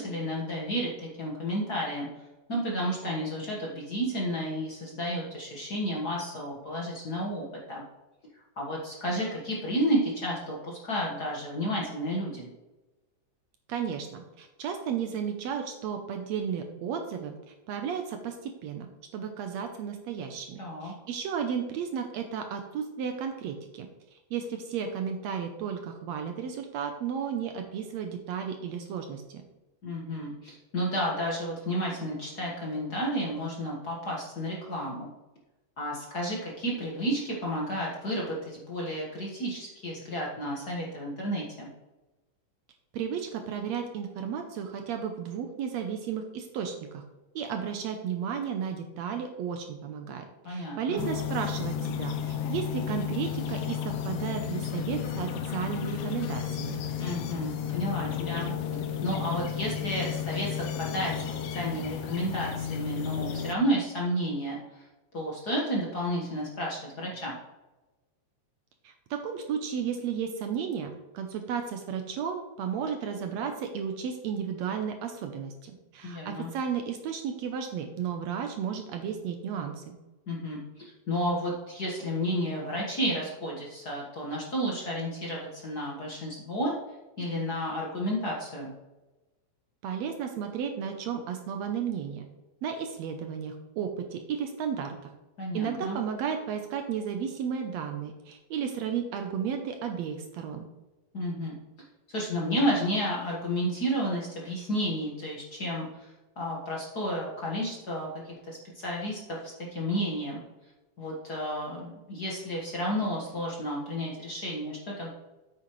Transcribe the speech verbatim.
Или иногда верят таким комментариям, ну, потому что они звучат убедительно и создают ощущение массового положительного опыта. А вот скажи, какие признаки часто упускают даже внимательные люди? Конечно, часто не замечают, что поддельные отзывы появляются постепенно, чтобы казаться настоящими. Так. Еще один признак– это отсутствие конкретики. Если все комментарии только хвалят результат, но не описывают детали или сложности. Мгм. Ну да, даже вот внимательно читая комментарии, можно попасться на рекламу. А скажи, какие привычки помогают выработать более критический взгляд на советы в интернете? Привычка проверять информацию хотя бы в двух независимых источниках и обращать внимание на детали очень помогает. Понятно. Полезно спрашивать себя, есть ли конкретика и совпадает ли совет с официальными рекомендациями. Мгм. Поняла тебя. Ну, а вот если совет совпадает с официальными рекомендациями, но все равно есть сомнения, то стоит ли дополнительно спрашивать врача? В таком случае, если есть сомнения, консультация с врачом поможет разобраться и учесть индивидуальные особенности. Верно. Официальные источники важны, но врач может объяснить нюансы. Мгм. Ну, а вот если мнения врачей расходятся, то на что лучше ориентироваться, на большинство или на аргументацию? Полезно смотреть, на чем основаны мнения. На исследованиях, опыте или стандартах. Иногда Понятно. помогает поискать независимые данные или сравнить аргументы обеих сторон. Мгм. Слушай, ну мне важнее аргументированность объяснений, то есть чем а, простое количество каких-то специалистов с таким мнением. Вот а, если все равно сложно принять решение, что тогда?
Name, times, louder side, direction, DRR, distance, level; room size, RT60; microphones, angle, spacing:
voice 1, 0.0-2.1 2.5-7.8 8.3-12.5 20.6-20.9 29.8-35.1 35.8-41.7 50.4-51.1 57.0-58.5 59.0-64.8 65.1-67.4 76.0-76.5 80.3-80.6 81.1-86.7 87.2-88.7 95.4-96.0 101.1-101.6 102.1-106.1 106.4-110.4 111.0-115.1, equal, 40° left, -3 dB, 1.5 m, -31 dB
voice 2, 13.7-23.9 24.3-29.4 42.9-47.0 47.4-56.8 68.8-80.0 89.8-92.3 92.6-94.9 95.5-100.7, right 7 dB, 75° right, 5 dB, 1.8 m, -33 dB
sound 1, 51.0-63.5, left 8 dB, 90° left, 1.2 m, -33 dB
9.1 x 8.5 x 3.1 m, 1.1 s
omnidirectional pair, 3.5 m